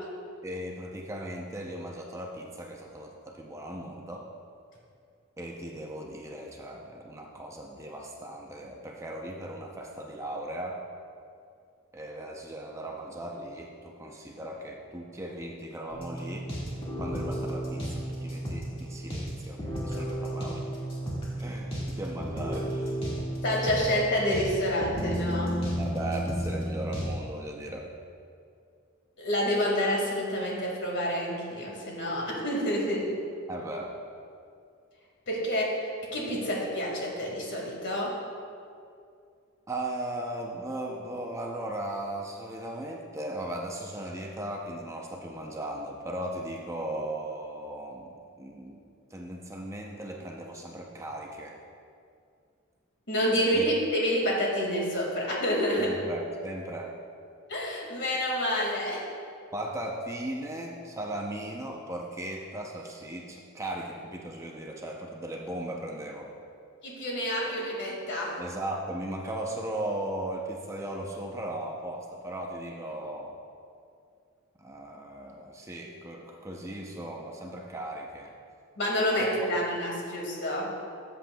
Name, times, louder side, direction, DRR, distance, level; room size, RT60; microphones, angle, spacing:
voice 1, 0.4-4.3 5.4-10.8 11.9-16.5 17.0-20.6 21.4-22.9 25.8-27.9 33.5-34.0 39.7-48.1 48.4-48.8 49.1-51.6 53.5-53.6 55.8-57.0 59.5-66.3 67.4-67.5 68.4-73.4 74.6-78.3 79.2-79.5, right 1 dB, 15° right, 0 dB, 0.5 m, -37 dB
sound 1, 15.9-27.1, equal, 25° left, 1.8 m, -33 dB
voice 2, 23.4-25.5 29.2-33.0 35.3-38.1 53.1-55.9 57.5-59.0 66.8-68.3 78.8-80.7, equal, 55° left, -2 dB, 1.9 m, -28 dB
13.5 x 7.6 x 2.2 m, 2.3 s
head